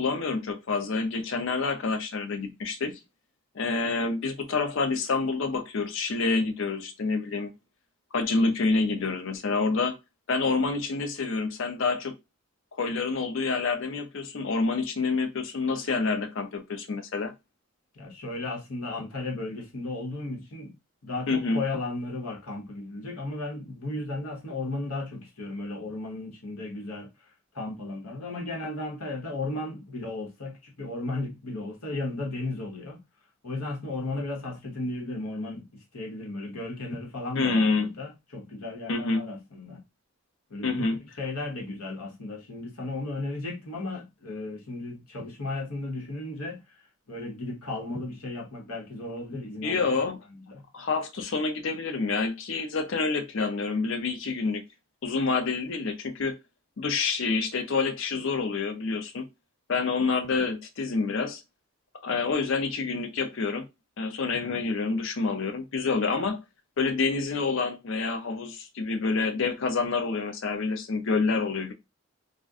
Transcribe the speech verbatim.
bulamıyorum çok fazla. Geçenlerde arkadaşlarla gitmiştik. Ee, biz bu taraflarda İstanbul'da bakıyoruz. Şile'ye gidiyoruz işte ne bileyim. Hacılı Köyü'ne gidiyoruz mesela. Orada ben orman içinde seviyorum. Sen daha çok koyların olduğu yerlerde mi yapıyorsun? Orman içinde mi yapıyorsun? Nasıl yerlerde kamp yapıyorsun mesela? Ya şöyle aslında Antalya bölgesinde olduğum için daha Hı çok hı. koy alanları var kampa gidilecek ama ben bu yüzden de aslında ormanı daha çok istiyorum. Böyle ormanın içinde güzel kamp alanlarda ama genelde Antalya'da orman bile olsa, küçük bir ormancık bile olsa yanında deniz oluyor. O yüzden aslında ormana biraz hasretim diyebilirim. Orman isteyebilirim. Böyle göl kenarı falan da var Hı burada. Çok güzel Hı yerler hı. var aslında. Böyle Hı hı. şeyler de güzel aslında. Şimdi sana onu önerecektim ama e, şimdi çalışma hayatında düşününce böyle gidip kalmalı bir şey yapmak belki zor olabilir izin Yo, olmayınca. hafta sonu gidebilirim ya ki zaten öyle planlıyorum. Böyle bir iki günlük. Uzun vadeli değil de çünkü duş işi, işte tuvalet işi zor oluyor biliyorsun. Ben onlarda titizim biraz. E, O yüzden iki günlük yapıyorum. E, Sonra evime geliyorum, duşumu alıyorum. Güzel oluyor ama böyle denizin olan veya havuz gibi böyle dev kazanlar oluyor mesela bilirsin göller oluyor.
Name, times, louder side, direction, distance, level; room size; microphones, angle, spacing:
voice 1, 0.0-2.9 3.6-7.5 8.1-9.9 10.3-12.2 12.7-17.3 21.3-21.6 37.4-37.9 38.9-39.2 40.6-41.0 49.6-50.2 50.7-54.6 55.0-56.4 56.8-59.3 59.7-61.4 62.0-63.6 64.0-66.4 66.8-71.7, left 4 dB, 60° left, 0.5 m, -27 dB
voice 2, 17.9-20.7 21.0-33.0 33.4-39.8 40.5-50.0 50.3-50.6 60.2-60.3 64.3-64.7, left 2 dB, 90° left, 1.1 m, -35 dB
2.5 x 2.1 x 3.5 m
head